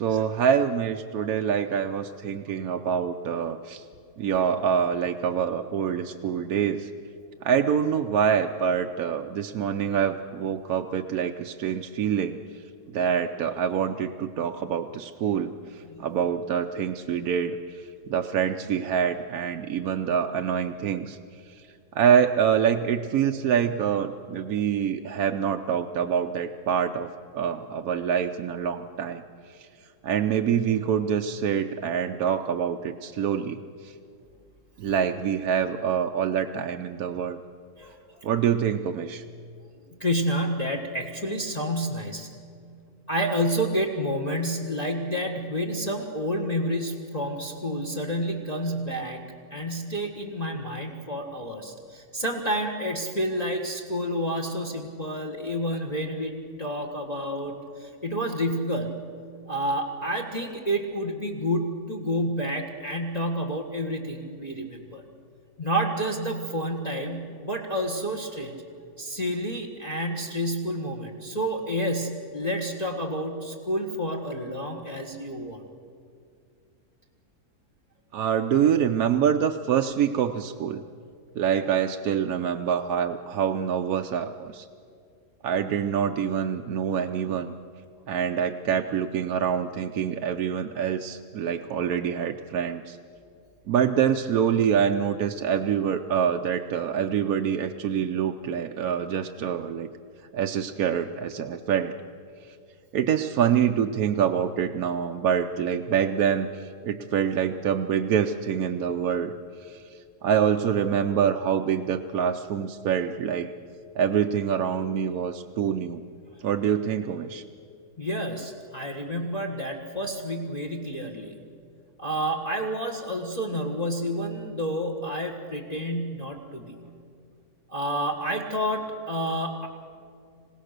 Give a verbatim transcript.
So, hi Umesh, today like I was thinking about uh, your uh, like our old school days. I don't know why, but uh, this morning I woke up with like a strange feeling that uh, I wanted to talk about the school, about the things we did, the friends we had, and even the annoying things. I uh, like it feels like uh, we have not talked about that part of uh, our life in a long time, and maybe we could just sit and talk about it slowly, like we have uh, all the time in the world. What do you think, Umesh? Krishna, that actually sounds nice. I also get moments like that when some old memories from school suddenly comes back and stay in my mind for hours. Sometimes it's feel like school was so simple even when we talk about it was difficult. Uh, I think it would be good to go back and talk about everything we remember. Not just the fun time, but also strange, silly, and stressful moments. So, yes, let's talk about school for a long as you want. Uh, do you remember the first week of school? Like I still remember how, how nervous I was. I did not even know anyone, and I kept looking around thinking everyone else like already had friends. But then slowly I noticed everywhere uh, that uh, everybody actually looked like uh, just uh, like as scared as I felt. It is funny to think about it now, but like back then it felt like the biggest thing in the world. I also remember how big the classrooms felt, like everything around me was too new. What do you think, Umesh? Yes, I remember that first week very clearly. Uh, I was also nervous even though I pretend not to be. Uh, I thought uh,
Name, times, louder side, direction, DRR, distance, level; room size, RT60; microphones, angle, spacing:
voice 1, 0.0-3.8 4.2-6.9 7.4-12.4 12.9-21.2 21.9-29.2 29.6-29.7 30.0-33.9 34.8-37.4 38.2-39.2 78.1-80.8 81.4-84.7 85.4-87.5 88.1-93.0 93.7-99.9 100.3-101.9 102.9-109.3 109.6-109.8 110.2-113.5 113.9-116.0 116.4-117.4, right 8 dB, 65° right, 5 dB, 1.1 m, -25 dB
voice 2, 40.0-42.3 43.1-49.2 49.5-59.1 59.5-65.0 65.6-68.5 69.0-75.6 118.0-121.4 122.0-126.8 127.7-129.7, equal, 25° left, 1 dB, 1.4 m, -29 dB
26.5 x 17.0 x 6.6 m, 2.3 s
omnidirectional pair, 1.7 m